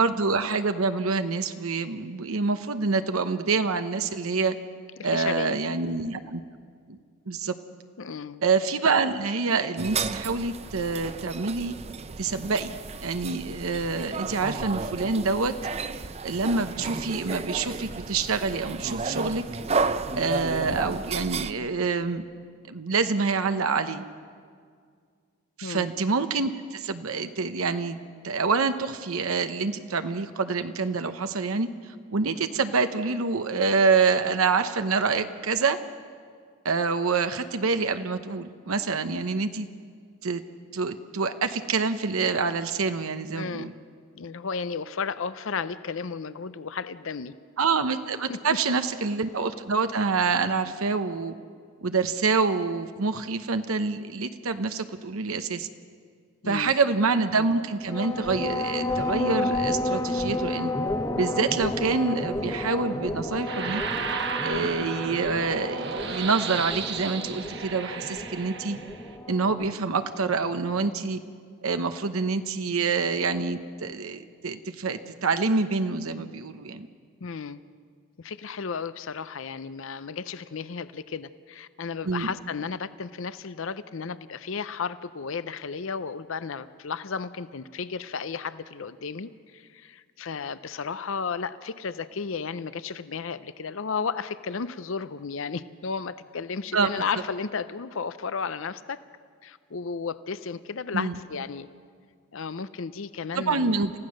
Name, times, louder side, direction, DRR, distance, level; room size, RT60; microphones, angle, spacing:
voice 1, 0.0-4.6 5.0-6.4 6.9-7.0 7.3-7.5 8.4-11.7 12.2-12.8 13.0-15.5 16.2-19.4 20.1-22.2 22.7-24.0 25.6-28.0 28.2-35.8 36.6-39.7 40.2-40.4 40.7-43.7 47.6-51.4 51.8-55.7 56.5-60.7 61.1-63.8 64.4-68.8 69.3-71.2 71.6-76.9 82.0-82.3 96.7-96.9 100.9-101.2 103.3-103.9, right 4 dB, 80° right, 9 dB, 0.9 m, -26 dB
voice 2, 5.0-5.6 8.0-8.4 25.6-25.9 43.3-43.7 44.2-47.3 48.3-48.6 56.4-56.7 77.2-77.6 78.2-99.0 99.4-101.7 102.3-103.7, left 5 dB, 65° left, 14 dB, 0.6 m, -33 dB
sound 1, 9.8-21.5, right 4 dB, 30° right, 0.5 m, -32 dB
sound 2, 57.8-69.7, left 1 dB, 15° left, 0.8 m, -31 dB
sound 3, 63.5-69.1, right 6 dB, 55° right, 1.2 m, -34 dB
28.5 x 15.5 x 6.5 m, 2.1 s
head